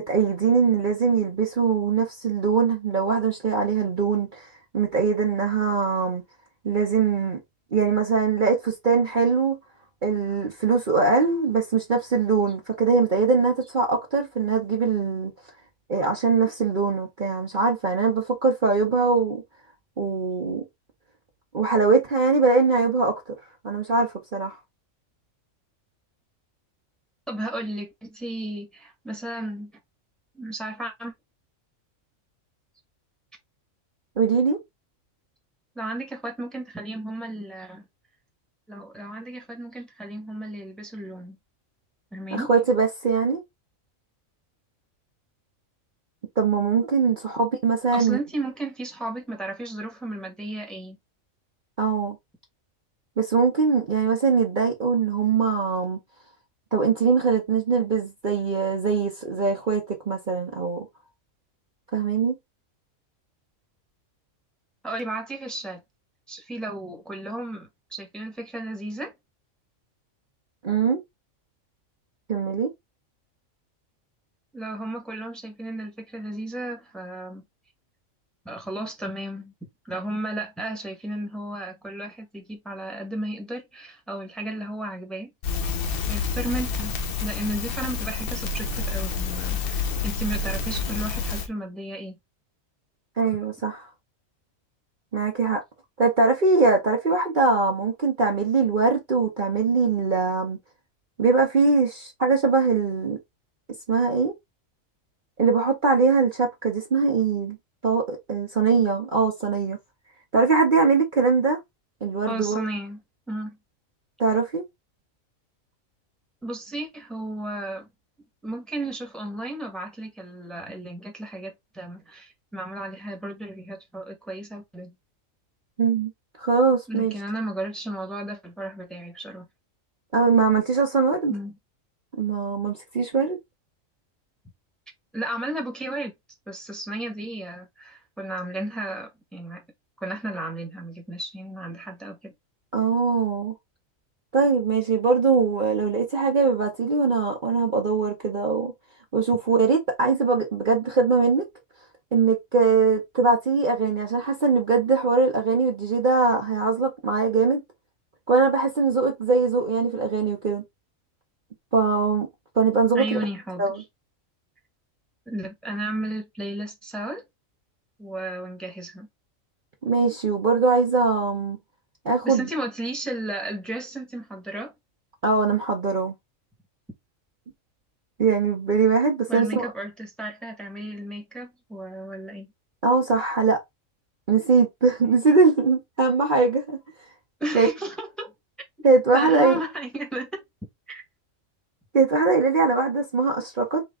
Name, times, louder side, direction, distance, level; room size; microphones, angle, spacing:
voice 1, 0.0-4.5 4.7-6.2 6.6-7.4 7.7-9.6 10.0-15.3 15.9-19.4 20.0-20.6 21.5-23.4 23.6-24.6 34.2-34.6 42.3-43.4 46.4-48.2 51.8-52.2 53.2-56.0 56.7-60.9 61.9-62.4 70.6-71.0 72.3-72.7 93.2-93.9 95.1-95.6 96.0-100.6 101.2-103.2 103.9-104.3 105.4-107.6 107.8-109.8 110.3-111.6 112.0-112.6 114.2-114.6 125.8-126.1 126.4-127.1 130.1-131.3 132.2-133.4 142.7-143.5 144.3-148.7 149.1-151.4 152.1-157.6 158.3-160.6 161.7-162.3 162.5-163.2 163.6-163.8 169.8-171.6 172.0-172.4 175.2-176.1 178.2-179.7 182.8-183.6 184.3-186.8 187.5-187.7 188.8-189.6 191.9-193.8, right 4 dB, 40° right, 1.0 m, -22 dB
voice 2, 27.3-29.7 30.3-31.1 35.7-37.9 38.7-41.4 42.1-42.5 47.9-51.0 64.8-65.8 66.3-69.1 74.5-77.4 78.4-79.5 79.8-85.3 86.1-86.9 87.2-92.2 112.3-113.0 113.3-113.6 116.4-117.9 118.4-124.9 126.9-129.5 131.3-131.5 135.1-136.1 136.5-139.6 140.0-142.3 162.9-163.6 165.3-167.2 168.0-169.1 172.2-174.7 179.3-182.5 187.4-188.3 189.1-190.4 190.9-191.0, right 1 dB, ahead, 1.2 m, -33 dB
Crackle, 85.4-91.5, left 4 dB, 50° left, 0.8 m, -28 dB
4.1 x 3.0 x 3.6 m
omnidirectional pair, 1.4 m